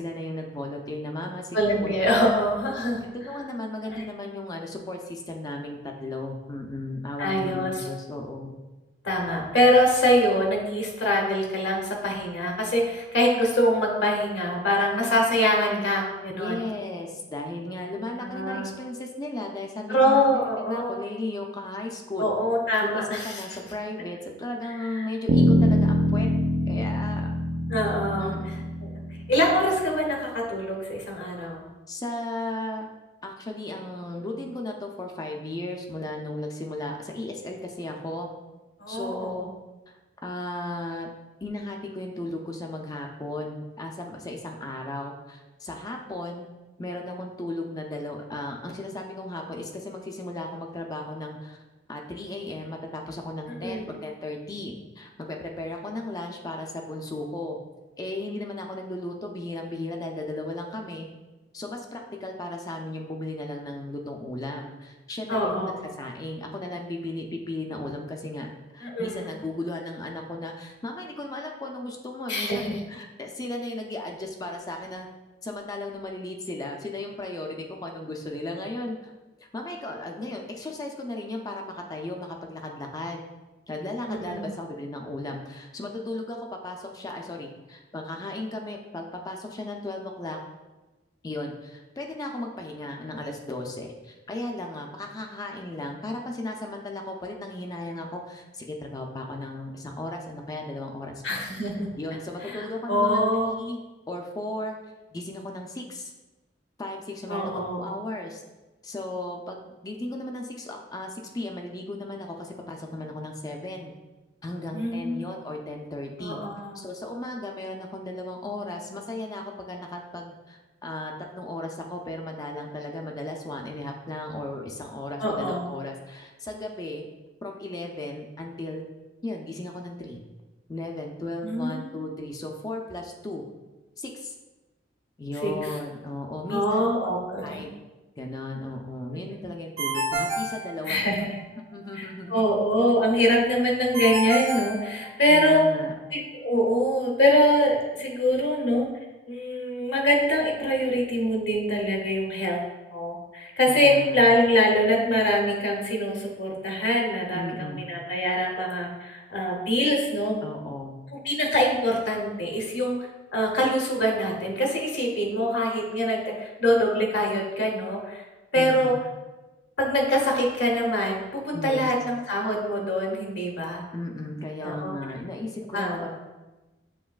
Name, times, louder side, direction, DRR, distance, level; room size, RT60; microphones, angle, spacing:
voice 1, 0.0-2.0 2.2-2.4 3.0-8.5 16.3-20.2 20.7-22.3 22.8-26.3 26.7-27.3 28.2-28.6 31.9-32.9 33.2-38.3 38.9-39.5 39.9-41.1 41.4-46.5 46.8-51.6 51.9-57.6 58.0-61.1 61.5-65.7 66.0-75.1 75.4-79.1 79.4-83.2 83.7-90.4 91.2-101.1 102.0-103.2 103.6-103.8 104.1-104.8 105.1-106.1 106.8-108.4 108.8-113.9 114.4-116.4 116.7-127.0 127.4-128.9 129.2-130.2 130.7-133.4 134.0-134.3 135.2-137.0 137.4-137.7 138.2-141.0 141.7-142.5 145.3-145.9 153.7-154.2 157.3-157.8 160.4-161.0 168.6-168.9 171.5-171.9 173.9-176.2, left 2 dB, 20° left, 2 dB, 0.4 m, -35 dB
voice 2, 1.5-3.0 3.9-4.0 7.2-7.7 9.0-16.6 18.2-18.7 19.9-21.0 22.2-23.4 24.8-25.1 27.7-28.3 29.3-31.6 38.8-39.5 53.6-53.9 65.3-65.9 68.8-69.2 72.3-72.8 84.1-84.6 101.2-101.9 102.4-103.5 107.3-107.8 114.7-115.3 116.2-116.8 125.2-125.6 131.4-131.9 135.4-135.7 136.5-137.6 139.1-139.4 140.9-141.4 142.0-142.1 142.3-145.6 146.1-148.9 149.3-152.6 152.9-160.4 161.2-163.0 163.3-168.2 168.5-169.0 169.8-173.8 174.6-174.9 175.7-176.1, equal, 70° left, 0 dB, 0.8 m, -24 dB
Bass guitar, 25.3-29.7, equal, 85° right, 0.5 m, -24 dB
Ringtone, 139.8-141.4 143.9-145.6, right 2 dB, 35° right, 0.6 m, -29 dB
7.1 x 3.0 x 2.3 m, 1.1 s
head